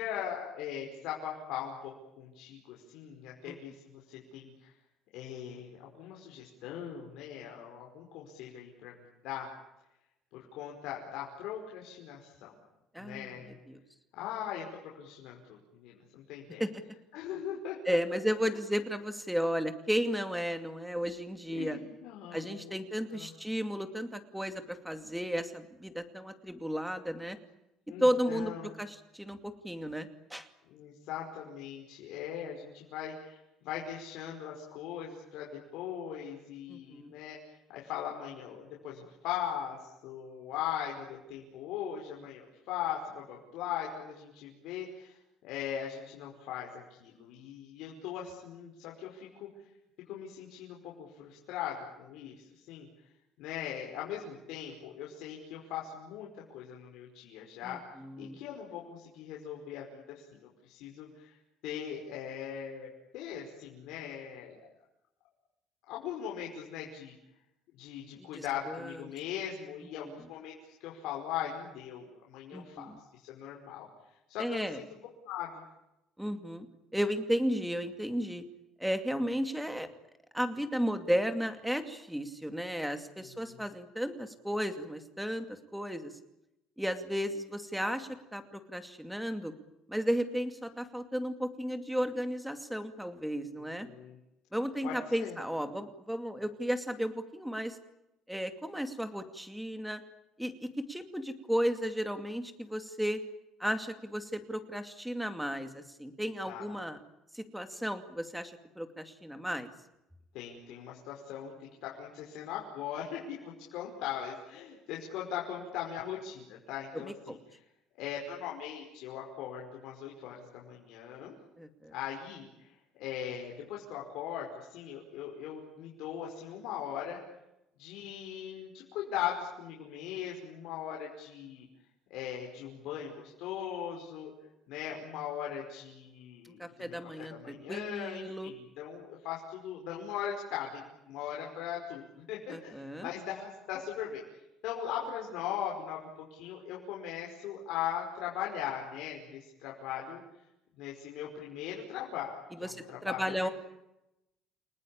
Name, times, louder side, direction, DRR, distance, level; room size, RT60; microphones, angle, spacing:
voice 1, 0.0-4.7 5.1-8.9 9.2-9.5 10.3-12.5 13.0-13.6 14.1-16.6 17.1-18.0 21.5-22.8 23.1-23.3 27.9-28.7 30.7-33.4 33.6-37.4 37.7-46.7 47.0-49.5 50.1-52.9 53.4-56.3 56.5-57.8 58.2-61.3 61.6-64.6 65.9-67.1 67.8-70.5 70.8-72.9 73.2-73.9 74.3-74.8 75.3-75.6 83.5-83.6 93.6-94.2 94.8-95.3 106.5-106.7 110.3-117.4 118.0-121.4 121.9-122.7 123.0-127.2 127.8-131.7 132.1-134.3 134.7-142.0 142.3-144.2 144.6-150.2 150.8-153.5, left 9 dB, 75° left, -1 dB, 5.3 m, -40 dB
voice 2, 12.9-13.8 16.6-16.8 17.9-21.8 22.3-27.4 28.0-28.5 28.8-30.5 36.7-37.1 57.6-58.4 68.1-69.1 70.0-70.3 72.5-73.0 74.4-74.8 76.2-76.7 76.9-78.4 78.8-79.9 80.3-86.1 86.8-89.5 89.9-93.9 94.5-97.8 98.3-100.0 100.4-103.2 103.6-107.0 107.3-109.7 116.9-117.4 121.6-121.9 136.6-138.5 142.5-143.1 152.6-153.5, equal, ahead, 8 dB, 2.4 m, -34 dB
30.0 x 20.5 x 8.8 m, 0.90 s
cardioid pair, 155°, 0 cm